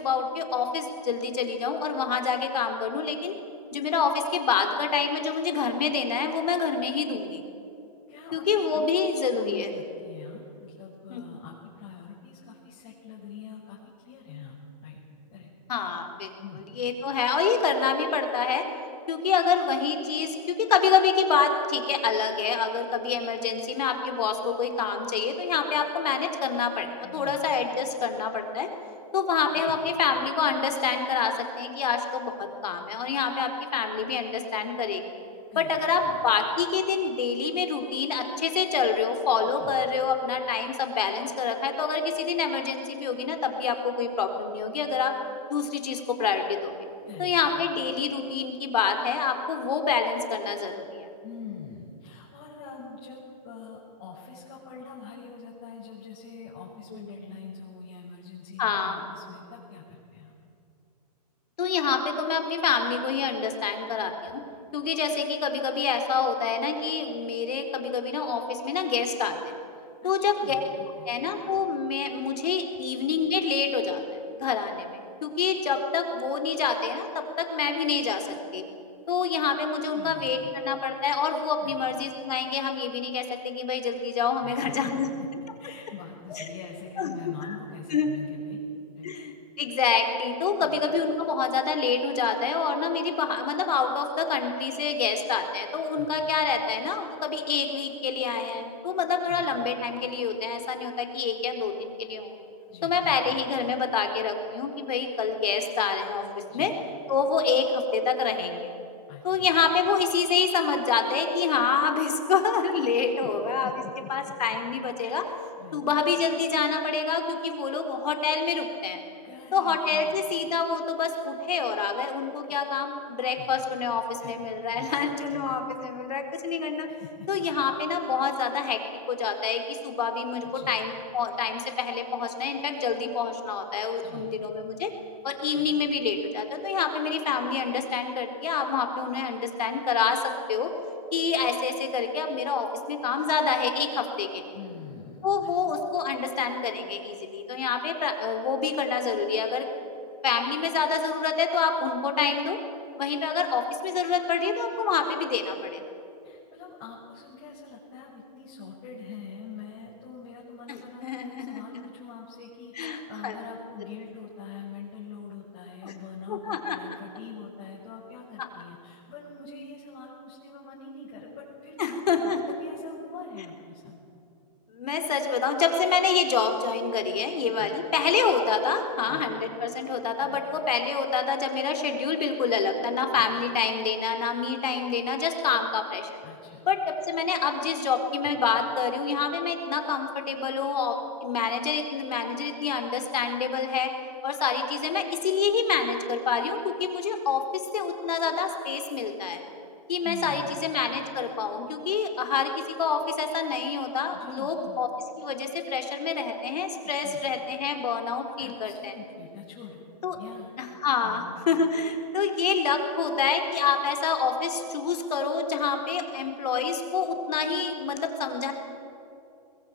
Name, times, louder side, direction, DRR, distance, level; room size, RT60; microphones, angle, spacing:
voice 1, 0.0-3.3 3.7-7.4 8.3-9.7 11.1-11.4 15.7-16.3 16.7-18.6 19.1-28.7 29.1-35.0 35.6-45.1 45.5-46.7 47.2-51.1 56.9-57.3 58.6-59.0 61.6-64.4 64.7-69.3 70.0-70.7 71.1-78.2 78.5-78.6 79.1-85.1 86.3-86.5 87.0-87.6 87.9-88.1 89.0-102.3 102.8-106.2 106.5-106.7 107.1-108.7 109.2-113.7 114.1-115.2 115.7-119.0 119.5-126.9 127.3-128.8 129.1-134.9 135.2-140.7 141.1-144.4 145.2-149.7 150.2-152.6 153.0-155.8 160.7-161.6 162.8-163.4 165.8-165.9 166.3-167.0 171.8-172.4 174.7-186.2 186.7-193.9 194.2-199.4 199.9-202.5 202.8-204.9 205.2-208.9 210.0-210.2 210.6-218.5, left 6 dB, 70° left, 5 dB, 4.2 m, -27 dB
voice 2, 8.1-13.8 14.0-15.0 15.3-15.5 16.4-16.6 27.0-27.4 29.5-29.8 35.5-35.7 36.0-36.1 39.5-39.8 47.0-47.7 51.2-60.3 70.0-71.1 79.9-80.5 81.6-81.8 84.4-84.9 85.2-85.3 85.6-88.6 88.9-89.1 90.6-90.8 95.9-96.3 99.2-99.4 102.7-103.4 106.5-106.7 109.1-109.5 113.0-113.4 113.6-114.3 115.0-115.2 115.6-115.8 119.2-120.1 123.3-123.6 124.2-124.4 124.7-125.0 125.3-125.5 126.9-127.3 130.4-130.7 134.0-134.3 135.5-135.7 144.5-145.7 156.2-162.8 163.1-174.0 177.6-177.8 179.0-179.2 180.2-180.4 183.1-183.2 186.2-186.6 200.0-200.6 204.1-204.8 207.0-207.3 208.4-209.8 210.1-210.5 211.0-211.4, left 6 dB, 35° left, -6 dB, 6.9 m, -43 dB
22.5 x 21.5 x 9.0 m, 2.7 s
hypercardioid pair, 145°, 21 cm